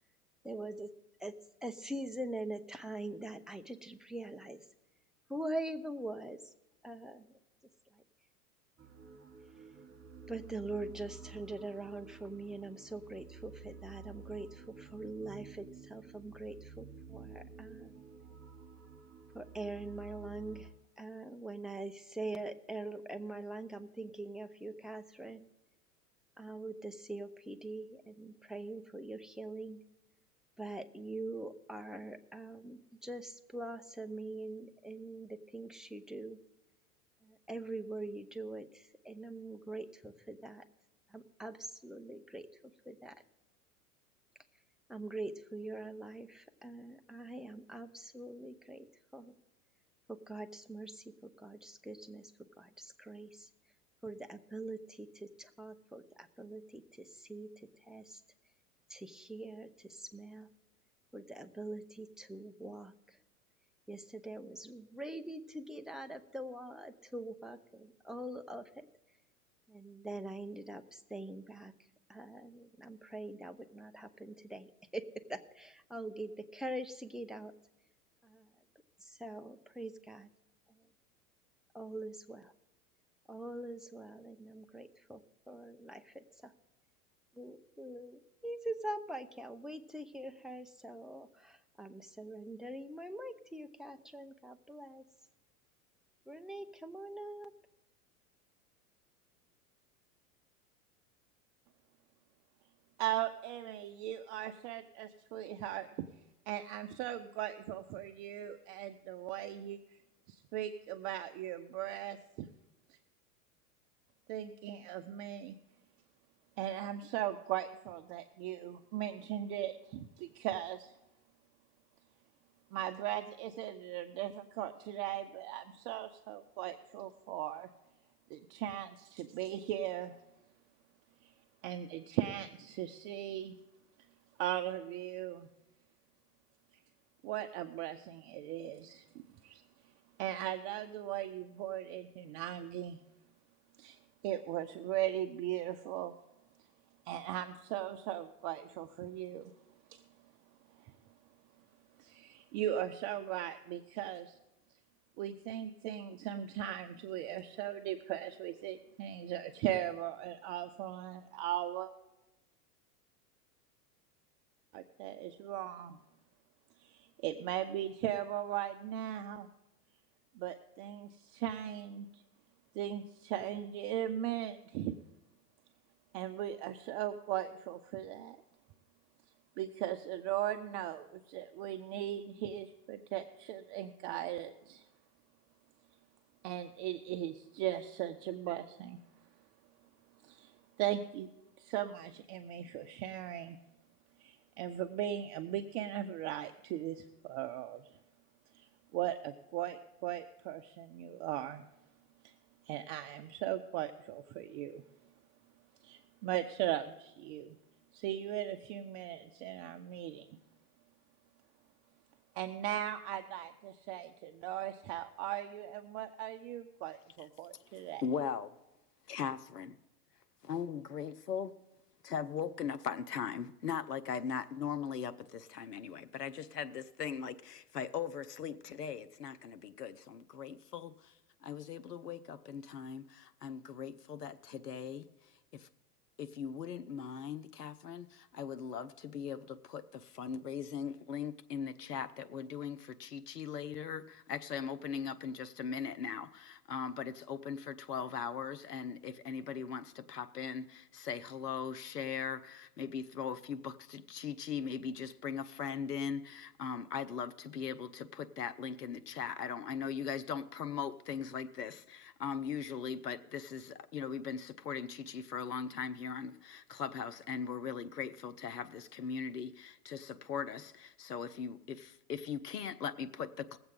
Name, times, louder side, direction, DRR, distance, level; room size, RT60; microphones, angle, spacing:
voice 1, 0.4-0.9 1.2-1.3 1.6-4.6 5.3-6.4 6.8-7.3 7.9-8.0 10.3-17.9 19.3-20.7 21.0-25.5 26.4-29.8 30.6-36.4 37.2-40.6 41.1-42.5 42.9-43.2 44.9-48.9 49.1-49.3 50.1-52.3 52.6-53.5 54.0-58.2 58.9-60.5 61.1-63.2 63.9-68.9 69.7-71.7 72.1-77.5 78.2-78.5 79.0-80.3 80.7-80.8 81.7-82.5 83.3-86.5 87.3-95.0 96.3-97.5, right 2 dB, ahead, 5 dB, 0.6 m, -44 dB
sound 1, 8.8-20.7, right 5 dB, 25° right, 2.8 m, -52 dB
voice 2, 103.0-106.1 106.5-109.8 110.3-112.5 114.3-115.6 116.6-120.9 122.7-127.7 128.3-130.1 131.6-133.5 134.4-135.5 137.2-139.6 140.2-143.0 143.8-144.0 144.2-146.1 147.1-149.4 149.9-150.0 152.0-154.3 155.2-161.9 164.7-166.0 166.8-169.5 170.4-172.1 172.7-175.0 176.1-178.4 179.6-184.8 186.4-189.0 190.2-190.5 190.8-191.3 191.6-193.6 194.2-197.9 198.5-201.6 202.2-202.3 202.7-204.8 205.8-207.6 207.9-210.3 212.4-218.0, right 12 dB, 45° right, 7 dB, 0.8 m, -38 dB
voice 3, 218.0-218.5 219.1-219.8 220.4-221.5 222.0-231.1 231.4-235.1 235.5-235.7 236.2-273.6, left 7 dB, 90° left, 13 dB, 0.9 m, -39 dB
20.0 x 7.9 x 3.7 m, 0.99 s
hypercardioid pair, 100°, 46 cm